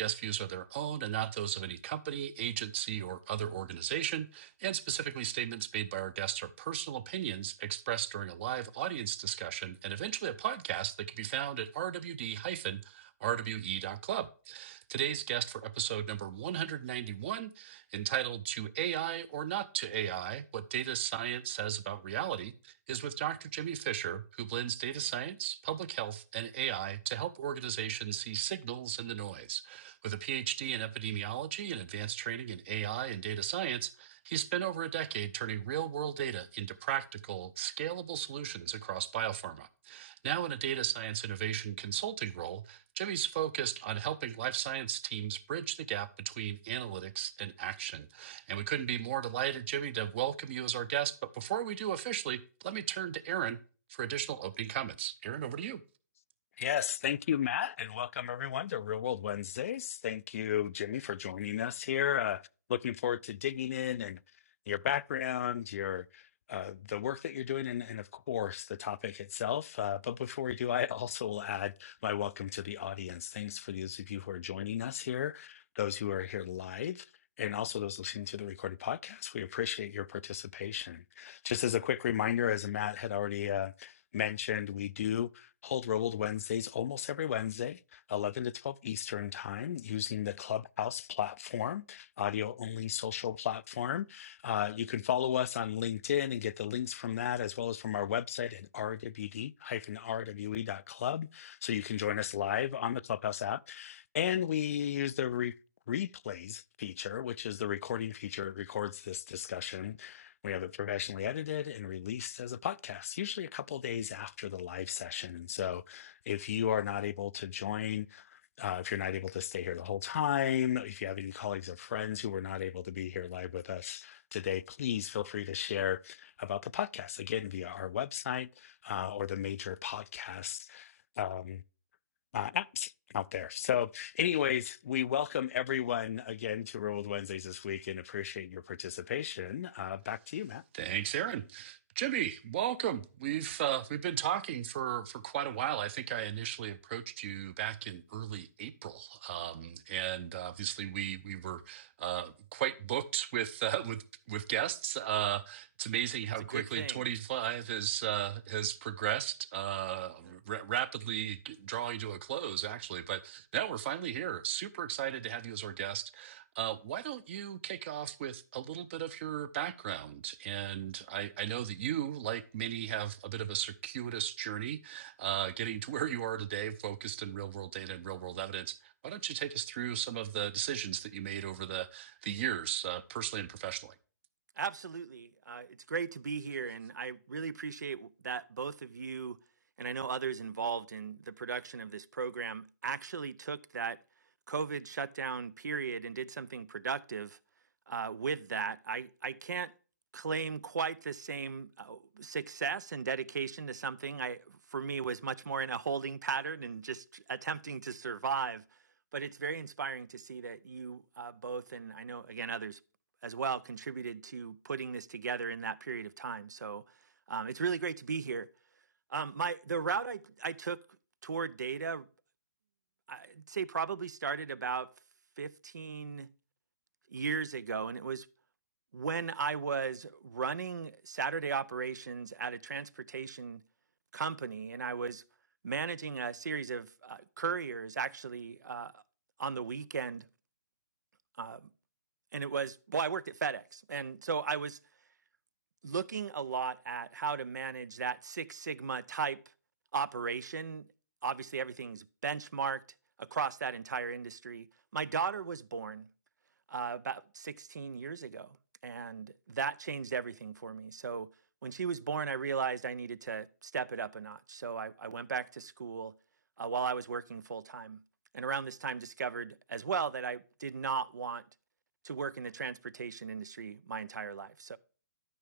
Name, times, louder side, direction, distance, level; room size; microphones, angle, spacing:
voice 1, 0.0-53.6 53.9-55.8 140.7-183.9, right 11 dB, 40° right, 0.6 m, -35 dB
voice 2, 56.6-62.4 62.7-64.2 64.7-77.1 77.4-105.5 105.9-131.6 132.3-140.6, left 10 dB, 55° left, 0.3 m, -34 dB
voice 3, 156.5-157.0 160.2-160.3 184.6-189.4 189.8-194.0 194.5-197.4 197.9-199.7 200.1-208.6 209.1-212.8 213.2-216.8 217.3-218.5 219.1-220.8 221.2-222.1 223.1-224.9 225.4-226.3 227.1-228.3 228.9-233.6 234.1-235.2 235.6-239.0 239.4-240.3 241.4-241.7 242.3-244.8 245.8-249.4 249.9-250.9 251.2-252.8 253.2-254.7 254.9-256.1 256.7-258.6 258.8-261.3 261.6-266.1 266.6-268.0 268.3-271.5 272.0-274.8, right 6 dB, 85° right, 0.5 m, -36 dB
12.5 x 5.7 x 3.4 m
hypercardioid pair, 145°, 9 cm